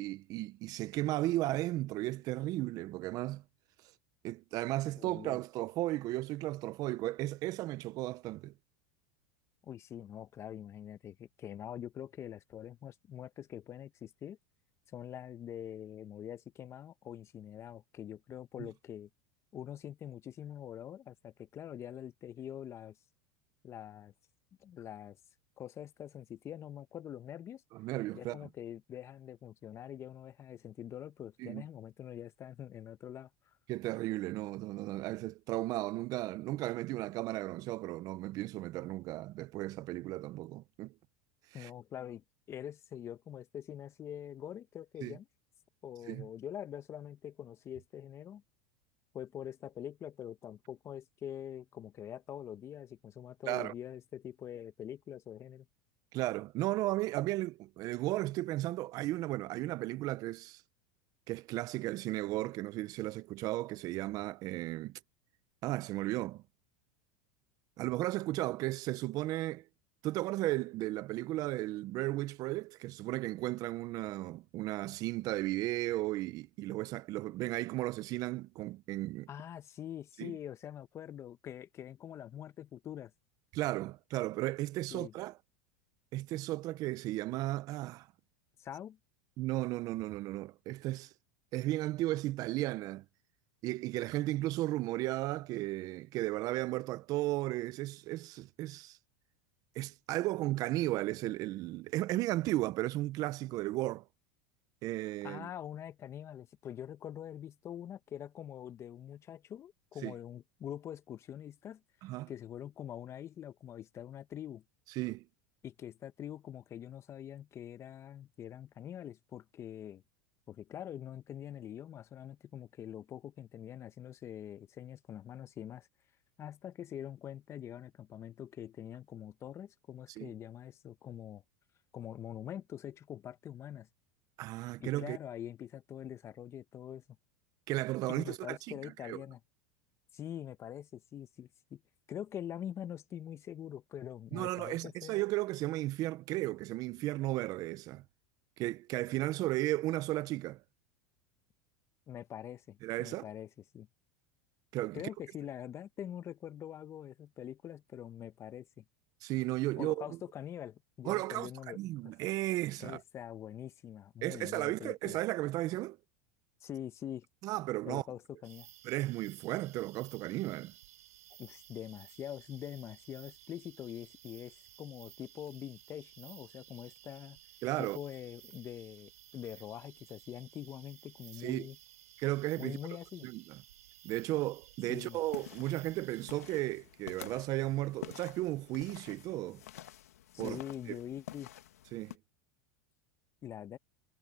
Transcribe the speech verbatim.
y, y se quema viva adentro y es terrible, porque además, eh, además es todo Uh, claustrofóbico, yo soy claustrofóbico, es, esa me chocó bastante. Uy, sí, no, claro, imagínate, que- quemado. Yo creo que las peores mues- muertes que pueden existir son las de morir así quemado o incinerado, que yo creo por lo que uno siente muchísimo dolor hasta que, claro, ya el tejido, las, las, las cosas estas sensitivas, no me acuerdo, los nervios, Los nervios, ya como claro. que dejan de funcionar y ya uno deja de sentir dolor, pero Sí, ya en ese momento uno ya está en, en otro lado. qué terrible, no, no, no, no, a veces traumado, nunca, nunca me metí en una cámara de bronceado, pero no me pienso meter nunca después de esa película tampoco. No, claro, y eres seguidor como este cine así de gore, creo que se Sí, llama. sí. O yo la verdad solamente conocí este género, fue por esta película, pero tampoco es que como que vea todos los días y consuma todos los Claro, días este tipo de películas o de género. claro. No, no, a mí, a mí el, el gore estoy pensando, hay una, bueno, hay una película que es, que es clásica del cine gore, que no sé si la has escuchado, que se llama, eh, ah, se me olvidó. A lo mejor has escuchado, que se supone, ¿tú te acuerdas de, de la película del Blair Witch Project? Que se supone que encuentran una, una cinta de video y, y los, ves- y los ven ahí como lo asesinan con, en, Ah, sí, ¿sí? sí, o sea, me acuerdo que, que ven como las muertes futuras. Claro, claro, pero esta es Sí, otra, esta es otra que se llama, ah, ¿Saw? no, no, no, no, no, no, no. Esta es, es bien antigua, es italiana. Y, y que la gente incluso rumoreaba que, que de verdad habían muerto actores. Es, es, es, es algo con caníbales. El, el- es, es bien antigua, pero es un clásico del gore. Eh, Ah, una de caníbales. Pues yo recuerdo haber visto una que era como de un muchacho, como sí, de un grupo de excursionistas, y ajá, que se fueron como a una isla o como a visitar una tribu. sí, Y que esta tribu como que ellos no sabían que eran, que eran caníbales, porque, porque claro, ellos no entendían el idioma, solamente como que lo poco que entendían haciéndose señas con las manos y demás. Hasta que se dieron cuenta, llegaron al campamento que tenían como torres, ¿cómo es que se sí. llama esto? Como, como monumentos hechos con partes humanas. Ah, Y creo que, claro, ahí empieza todo el desarrollo de todo eso. que la Y protagonista me es una parece que era chica, creo. italiana. Sí, me parece, sí, sí, sí. Creo que es la misma, no estoy muy seguro, pero No, me no, no, esa, parece esa ser. yo creo que se llama Infierno, creo que se llama Infierno Verde esa. Que, que al final sobrevive una sola chica. Me parece, ¿Era me esa? parece, sí. Creo, Creo creo que que sí, la verdad tengo un recuerdo vago de esas películas, pero me parece. sí, no, yo, yo. Holocausto Caníbal, ya recordé el Holocausto nombre. Caníbal. Esa. Esa, buenísima, ¿Es, muy esa la buena viste? ¿Esa película. es la que me estás diciendo? Sí, sí, Ah, pero no. Holocausto Caníbal. Pero es muy fuerte Holocausto Caníbal. Es demasiado, es demasiado explícito y es, y es como tipo vintage, ¿no? O sea, como esta Claro, tipo de, de, de rodaje que se hacía antiguamente, como sí. muy, Creo que es de muy, principios muy de los así. ochenta. De hecho, de hecho, Sí, mucha gente pensó que, que de verdad se habían muerto. ¿Sabes que hubo un juicio y todo? Porque, sí, yo vi, sí. y la verdad.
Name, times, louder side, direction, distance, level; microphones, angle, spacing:
voice 1, 0.0-3.4 4.2-8.5 18.6-18.7 27.7-28.5 31.4-31.6 33.7-40.9 41.5-41.7 45.0-45.1 46.1-46.3 53.5-53.7 56.1-60.6 61.3-65.0 65.6-66.4 67.8-69.6 70.0-79.3 80.2-80.3 83.5-85.3 86.1-88.1 89.4-91.1 91.5-93.0 93.6-99.0 99.7-104.0 104.8-105.5 110.0-110.1 112.0-112.3 115.0-115.2 130.2-130.3 134.4-135.2 137.7-139.2 144.3-148.0 148.6-150.6 152.8-153.2 154.7-155.0 159.2-160.2 161.0-163.0 164.2-166.0 167.4-168.0 168.8-170.7 177.6-178.0 181.4-181.7 182.2-182.8 183.2-183.6 184.0-189.6 190.4-190.6 190.9-191.0 191.9-192.1, right 17 dB, 50° right, 1.2 m, -35 dB
voice 2, 5.0-5.4 9.6-14.4 14.9-19.1 19.5-22.9 23.6-24.1 24.6-25.2 25.6-27.6 28.1-33.3 41.5-45.3 45.8-48.4 49.1-55.7 79.3-83.1 84.9-85.1 88.6-89.0 105.2-111.8 112.3-114.6 115.6-120.0 120.5-125.9 126.4-131.4 131.9-133.9 134.8-137.0 138.1-139.4 140.1-141.8 142.1-145.2 152.1-153.5 153.7-153.9 154.9-158.8 159.8-162.1 162.8-165.2 166.6-167.3 167.8-168.7 171.4-177.4 177.8-181.8 182.6-183.3 184.9-185.2 190.3-191.5 193.4-193.8, left 10 dB, 35° left, 1.4 m, -45 dB
sound 1, 168.4-186.3, right 14 dB, 80° right, 4.0 m, -57 dB
sound 2, 184.9-192.2, left 12 dB, 85° left, 2.2 m, -49 dB
hypercardioid pair, 100°, 8 cm